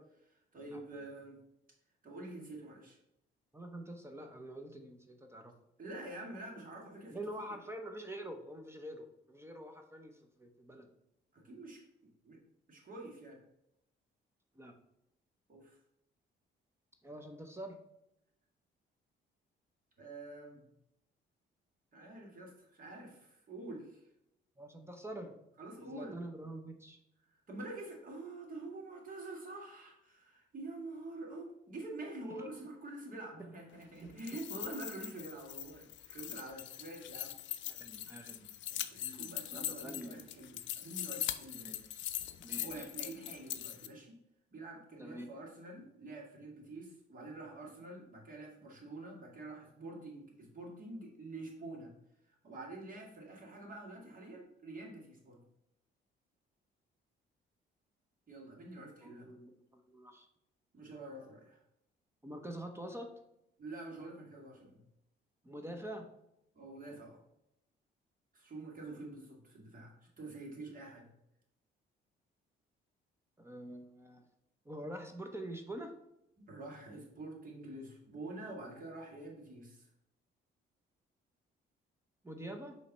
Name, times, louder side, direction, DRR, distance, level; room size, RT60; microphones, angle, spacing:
voice 1, 0.0-1.4 2.0-3.0 5.8-7.6 11.3-12.4 12.7-13.4 15.5-15.8 20.0-20.7 21.9-24.0 25.6-26.2 27.3-37.3 38.7-41.7 42.6-44.2 44.5-51.9 52.2-55.4 58.3-59.3 60.7-61.6 63.6-64.8 66.5-67.2 68.3-71.1 76.4-79.9, right 2 dB, 45° right, -1 dB, 2.1 m, -47 dB
voice 2, 3.5-5.5 7.1-10.9 14.6-14.7 17.0-17.8 24.6-25.4 25.8-27.0 33.4-33.5 34.0-34.1 37.7-38.5 39.0-40.2 41.5-42.0 42.4-42.9 45.0-45.3 58.8-60.3 62.2-63.1 65.4-66.1 73.4-74.2 74.6-75.9 82.2-82.8, right 1 dB, 15° right, 4 dB, 0.8 m, -46 dB
sound 1, 34.1-43.9, left 12 dB, 70° left, 0.5 m, -42 dB
5.5 x 3.2 x 5.4 m, 0.81 s
cardioid pair, 90°, 20 cm